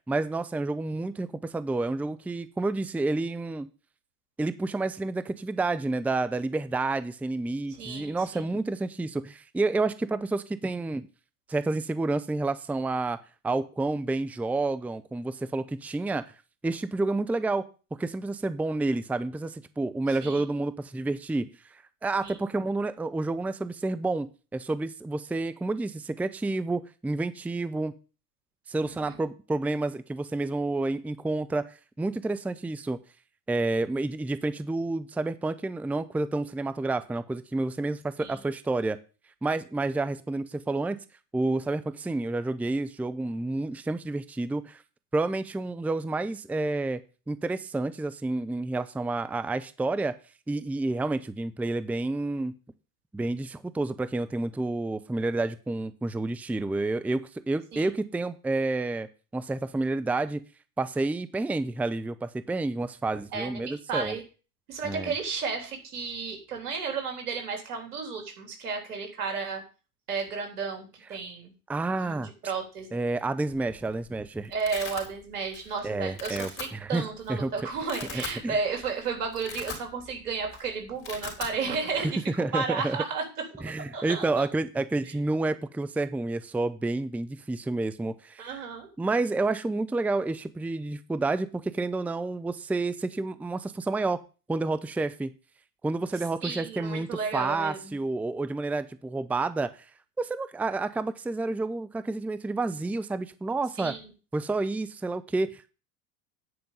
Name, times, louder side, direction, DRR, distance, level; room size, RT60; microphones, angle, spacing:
voice 1, 0.1-3.7 4.4-11.1 11.5-13.2 13.4-16.2 16.6-17.6 18.0-27.9 28.7-33.0 33.5-39.0 39.4-41.0 41.3-44.8 45.1-47.0 47.3-50.1 50.5-52.5 53.1-59.1 59.3-60.4 60.8-64.1 64.8-65.1 71.7-72.3 72.9-74.5 75.8-77.0 77.3-77.5 78.1-78.6 82.0-82.1 82.4-83.0 83.6-88.6 89.0-94.2 94.5-95.3 95.8-97.1 97.3-99.7 100.2-103.9 104.3-105.7, right 2 dB, 5° right, 13 dB, 0.5 m, -29 dB
voice 2, 7.7-8.5 20.1-20.4 22.2-22.3 28.8-29.2 38.2-38.4 57.7-57.9 63.3-64.2 64.7-69.6 70.1-71.5 72.0-73.0 74.5-82.2 82.5-83.6 83.9-84.5 85.0-85.1 88.4-88.9 96.4-98.0 103.8-104.1, right 5 dB, 85° right, 4 dB, 3.6 m, -33 dB
Domestic sounds home sounds, 73.6-73.9 74.2-75.1 75.5-75.8 76.1-76.6 77.3-77.4 77.7-78.4 78.8-78.9 79.2-80.2 80.4-80.6 80.9-81.5, left 5 dB, 30° left, 4.3 m, -39 dB
9.8 x 5.2 x 7.4 m, 0.34 s
hypercardioid pair, 90°, 44 cm